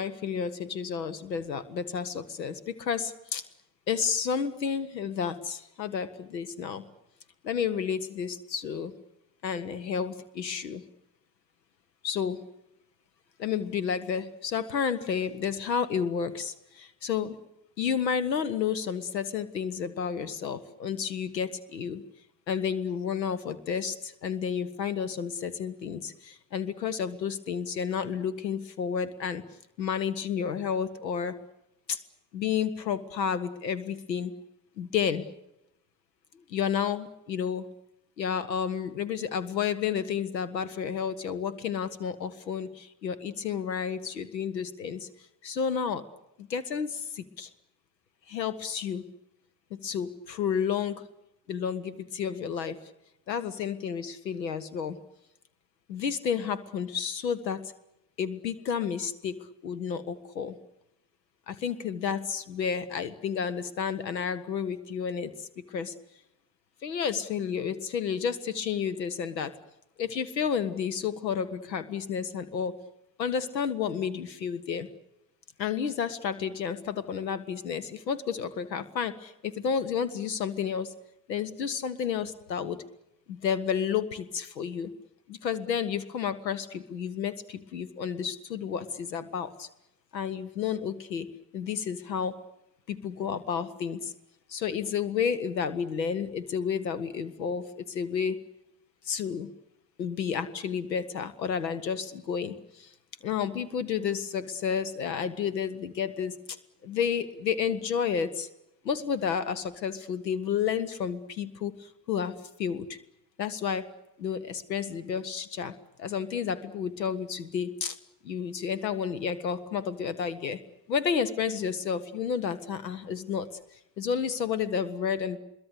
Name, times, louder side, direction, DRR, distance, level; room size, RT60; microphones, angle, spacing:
voice 1, 0.0-3.5 3.9-6.8 7.4-8.9 9.4-10.8 12.0-12.4 13.4-17.4 17.8-22.0 22.5-29.4 29.8-31.3 31.9-32.0 32.3-34.3 34.8-35.3 36.5-37.7 38.2-45.1 45.4-46.0 46.5-47.5 48.3-49.0 49.7-51.0 51.5-52.8 53.3-55.0 55.9-57.7 58.2-60.6 61.5-65.9 66.8-69.5 70.0-72.8 73.2-74.9 75.6-80.9 81.3-82.8 83.3-84.9 85.3-89.7 90.1-91.3 91.5-92.4 92.9-94.1 94.5-98.4 99.0-99.5 100.0-102.9 103.2-106.4 106.8-108.5 108.8-112.3 112.6-113.0 113.4-113.9 114.2-115.7 116.0-118.0 118.2-120.6 120.9-123.5 124.0-125.4, left 7 dB, 80° left, 15 dB, 1.2 m, -31 dB
24.5 x 22.5 x 8.3 m, 0.85 s
figure-of-eight pair, 60°, 50 cm